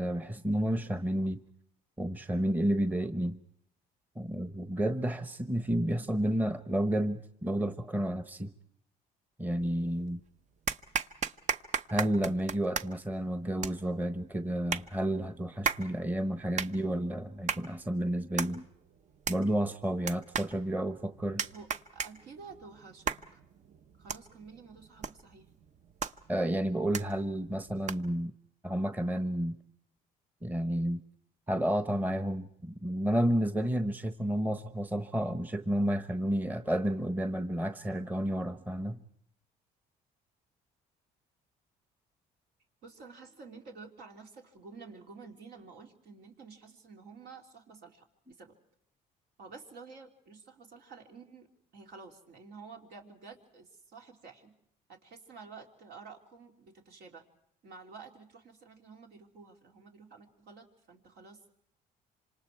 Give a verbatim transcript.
بحس ان هما مش فاهميني ومش فاهمين ايه اللي بيضايقني. وبجد حسيت ان في بيحصل بينا، لو بجد بفضل افكر مع نفسي يعني، هل لما يجي وقت مثلا واتجوز وابعد وكده، هل هتوحشني الايام والحاجات دي ولا هيكون احسن بالنسبه لي؟ برضو مع اصحابي قعدت فتره كبيره قوي بفكر. هو اكيد هتوحشك. خلاص كملي موضوع صحابك صحيح. آه يعني بقول هل مثلا هما كمان يعني، هل اقطع معاهم؟ انا بالنسبه لي مش شايف ان هم صحبه صالحه، او مش شايف ان هم يخلوني اتقدم لقدام، بل بالعكس هيرجعوني ورا، فاهمه؟ بص، انا حاسه ان انت جاوبت على نفسك في جمله من الجمل دي لما قلت ان انت مش حاسس ان هما صحبه صالحه لسبب. هو بس لو هي مش صحبه صالحه، لان هي خلاص، لان هو بجد بجد الصاحب ساحب. هتحس مع الوقت ارائكم بتتشابه، مع الوقت بتروح نفس الاماكن اللي هما بيروحوها، فلو هما بيروحوا اماكن غلط فانت خلاص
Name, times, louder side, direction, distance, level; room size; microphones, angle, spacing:
voice 1, 0.0-1.4 2.0-3.4 4.2-8.5 9.4-10.2 11.9-18.6 19.3-21.4 26.3-28.3 28.6-29.6 30.4-31.0 31.5-39.0, right 1 dB, 10° right, 1.0 m, -31 dB
sound 1, 9.6-10.1 10.7-28.2, right 6 dB, 45° right, 0.8 m, -38 dB
voice 2, 21.5-23.4 24.0-25.5 42.8-48.6 49.4-54.6 54.9-57.2 57.6-61.5, right 4 dB, 70° right, 3.4 m, -51 dB
27.0 x 26.0 x 4.7 m
cardioid pair, 110°, 17 cm